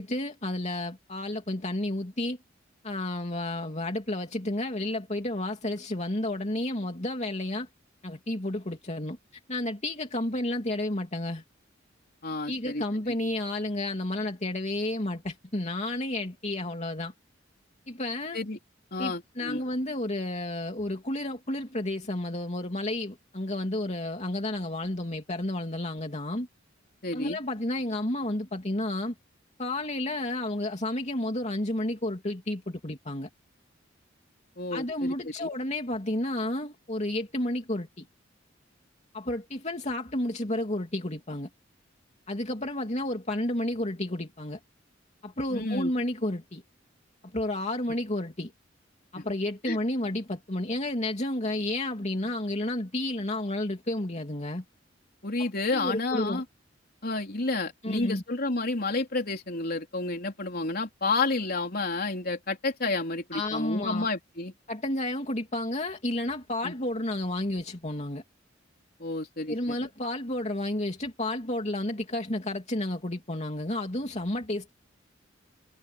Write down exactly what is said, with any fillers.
ட்டு அதில பால்ல கொஞ்சம் தண்ணி ஊத்தி, ஆ வ வ அடுப்புல வச்சுட்டுங்க, வெளில போயிட்டு வாச தெளிச்சுட்டு வந்த உடனேயே மொத வேலையா, நாங்க டீ போட்டு குடிச்சிரணும். நான் அந்த டீக்கு கம்பெனிலாம் தேடவே மாட்டேங்க. ஆ, டீக்கு சரி, சரி. கம்பெனி, ஆளுங்க அந்த மாரிலாம் நான் தேடவே மாட்டேன். நானு என் டீ அவ்வளோதான். இப்ப சரி. ஆ, இப் நாங்க சொல்லுங்க. வந்து ஒரு ஒரு குளிர குளிர் பிரதேசம். அது ஒரு மலை அங்க வந்து ஒரு அங்க தான் நாங்க வாழ்ந்தோமே! பிறந்து வளர்ந்தோம்லாம் அங்க தான். சரி. அங்கலாம் பார்த்தீங்கன்னா, எங்க அம்மா வந்து பார்த்தீங்கன்னா, காலையில அவங்க சமைக்கும்போது ஒரு அஞ்சு மணிக்கு ஒரு டீ டீ போட்டு குடிப்பாங்க. ஓ! அது சரி, முடிச்ச சரி. உடனே பார்த்தீங்கன்னா, ஒரு எட்டு மணிக்கு ஒரு டீ. அப்புறம் டிஃபன் சாப்பிட்டு முடிச்ச பிறகு ஒரு டீ குடிப்பாங்க. அதுக்கப்புறம் பார்த்தீங்கன்னா, ஒரு பன்னெண்டு மணிக்கு ஒரு டீ குடிப்பாங்க. அப்புறம் ஒரு மூணு ம். மணிக்கு ஒரு டீ. அப்புறம் ஒரு ஆறு மணிக்கு ஒரு டீ. அப்புறம் எட்டு மணி மறுபடி பத்து மணி. ஏங்க இது நெஜங்க. ஏன் அப்டின்னா, அங்க இல்லன்னா அந்த டீ இல்லன்னா அவங்களால இருக்கவே முடியாதுங்க. புரியுது. அப்படி ஒரு ஆனா, குளிரும். அ இல்ல நீங்க ம். சொல்ற மாரி மலை பிரதேசங்கள்ல இருக்கவங்க என்ன பண்ணுவாங்கன்னா, பால் இல்லாம இந்த கட்ட சாயா மாரி குடிப்பாங்க. உங்க ஆமா. அம்மா எப்படி? கட்டன் சாயாவும் குடிப்பாங்க. இல்லன்னா ம். பால் பவுடரும் நாங்க வாங்கி வச்சுப்போம் நாங்க. ஓ! சரி, சரி. பெரும்பாலும் பால் பவுடர வாங்கி வச்சுட்டு, பால் பவுடர்ல வந்து டிகாஷன கரைச்சு நாங்க குடிப்போம் நாங்கங்க. அதுவும் செம்ம டேஸ்ட்.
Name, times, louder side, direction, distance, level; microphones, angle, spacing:
voice 1, 0.0-2.4 2.8-7.7 8.0-9.2 9.5-11.4 12.5-17.1 17.9-18.4 19.0-26.5 27.1-29.1 29.6-33.3 34.7-38.1 39.1-41.5 42.3-44.6 45.2-46.6 47.3-48.5 49.1-54.6 55.4-56.4 57.8-58.2 63.3-64.1 64.7-68.2 69.5-74.7, left 1 dB, 35° left, 2.9 m, -31 dB
voice 2, 12.2-13.1 18.3-18.6 18.9-19.6 27.0-27.4 34.6-35.5 45.5-45.9 49.2-49.3 49.7-49.8 55.2-56.4 57.0-64.5 66.6-66.7 69.0-69.8, left 3 dB, 55° left, 3.9 m, -30 dB
head